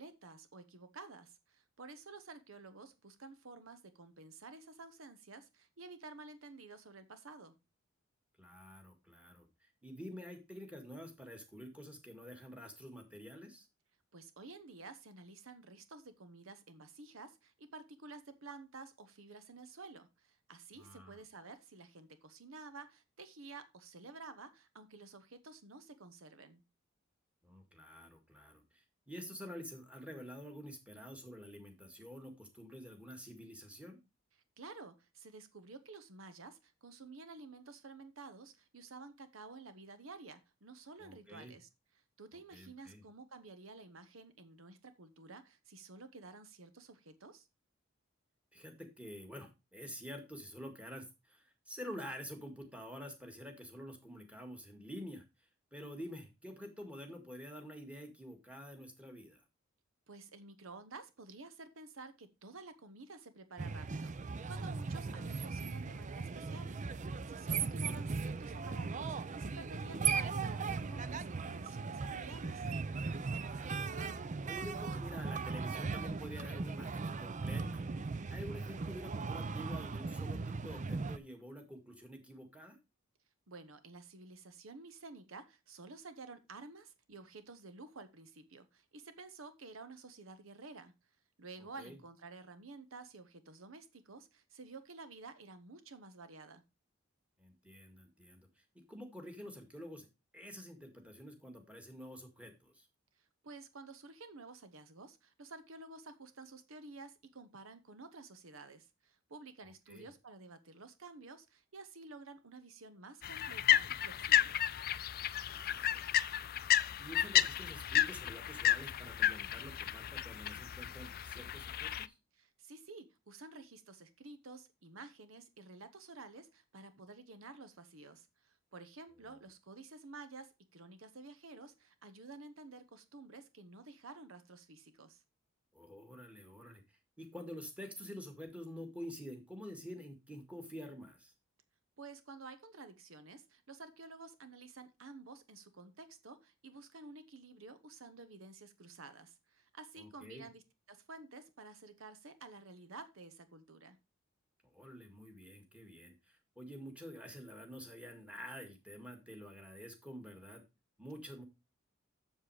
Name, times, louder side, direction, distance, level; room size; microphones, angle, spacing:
voice 1, 0.0-7.6 14.1-26.6 34.6-41.7 41.9-47.5 60.1-72.7 83.5-90.9 91.4-96.6 103.2-114.6 122.3-135.2 142.0-150.6 150.9-154.0, right 3 dB, 75° right, 1.0 m, -52 dB
voice 2, 8.4-13.7 20.7-21.2 27.4-34.0 41.0-41.6 42.5-43.0 48.5-55.2 55.7-59.4 67.5-68.0 73.4-74.2 74.4-82.8 91.8-92.0 97.4-98.5 98.7-100.1 100.3-102.9 109.6-110.1 115.5-116.5 117.0-122.2 135.7-136.8 137.2-141.3 150.0-150.5 154.6-160.6 161.0-161.4, equal, 5° right, 2.0 m, -49 dB
sound 1, 63.6-81.2, right 4 dB, 35° right, 0.5 m, -38 dB
sound 2, 113.2-122.1, left 11 dB, 45° left, 0.4 m, -32 dB
7.4 x 7.4 x 4.8 m
head